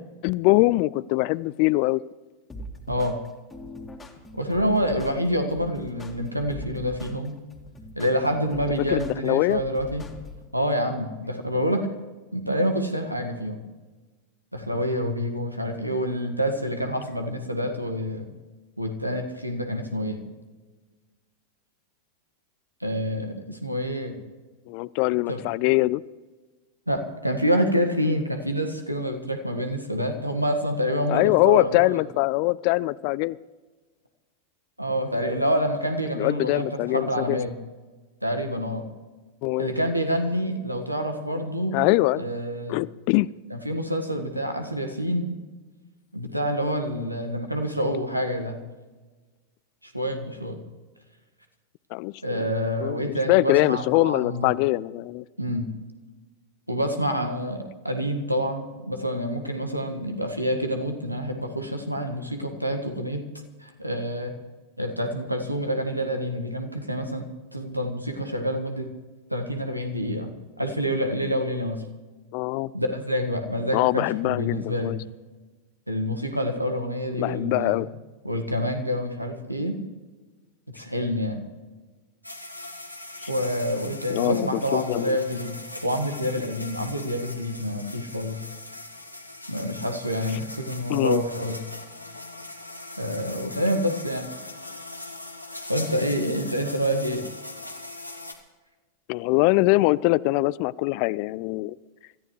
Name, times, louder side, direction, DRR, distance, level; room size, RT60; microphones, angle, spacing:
voice 1, 0.2-2.0 8.8-9.6 24.7-26.0 31.1-33.4 36.2-37.4 39.4-39.7 41.7-42.3 42.7-43.3 51.9-52.4 52.8-53.0 53.3-55.2 72.3-72.7 73.7-75.0 77.2-77.9 83.2-83.3 84.1-85.2 90.9-91.2 99.1-101.8, left 21 dB, 45° left, 21 dB, 0.4 m, -23 dB
sound 1, 2.5-10.5, left 1 dB, 15° left, 2.0 m, -42 dB
voice 2, 4.4-7.4 7.9-10.1 10.5-11.9 12.3-13.6 14.5-18.3 18.8-20.2 22.8-24.2 25.3-25.4 26.9-32.0 34.8-37.5 38.2-38.8 39.6-41.8 42.2-42.8 43.5-45.4 46.1-48.6 49.8-50.6 52.2-54.5 55.4-55.7 56.7-63.2 63.6-64.3 64.8-67.3 67.5-68.9 69.3-70.3 70.6-71.8 72.7-75.0 75.9-77.9 78.2-79.8 80.7-81.4 83.3-88.4 89.5-91.6 93.0-94.3 95.7-97.2, equal, 90° right, 5 dB, 1.6 m, -27 dB
sound 2, 82.2-98.3, left 2 dB, 90° left, 1.7 m, -40 dB
25.5 x 14.0 x 3.2 m, 1.3 s
figure-of-eight pair, 90°, 0 cm